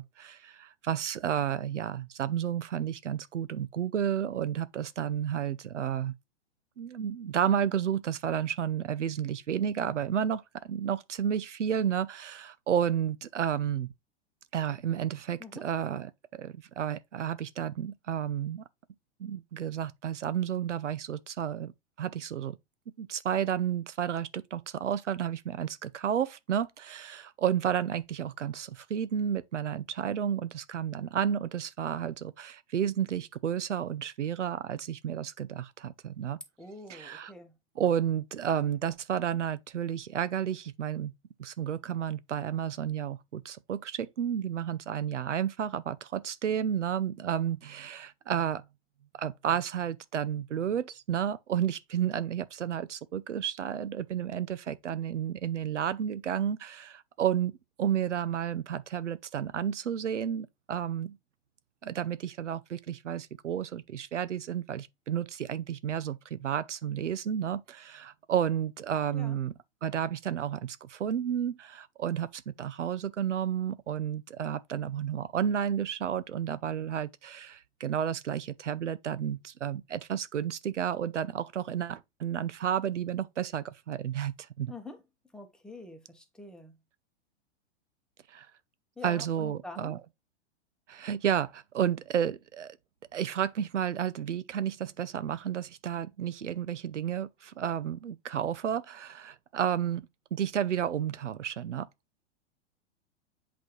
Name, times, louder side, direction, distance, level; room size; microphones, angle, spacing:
voice 1, 0.0-6.1 6.8-13.9 14.5-16.1 16.4-18.6 19.2-21.7 22.0-22.6 23.0-36.4 36.9-37.3 37.8-41.1 41.4-48.6 49.2-61.2 61.8-69.5 69.8-84.7 88.3-88.5 89.0-90.0 90.9-92.8 93.1-100.0 100.3-101.9, right 9 dB, 85° right, 0.6 m, -31 dB
voice 2, 36.6-37.5 69.1-69.4 84.7-85.0 85.3-86.8 89.0-90.0, left 2 dB, ahead, 1.3 m, -45 dB
8.1 x 4.2 x 3.0 m
hypercardioid pair, 105°, 35 cm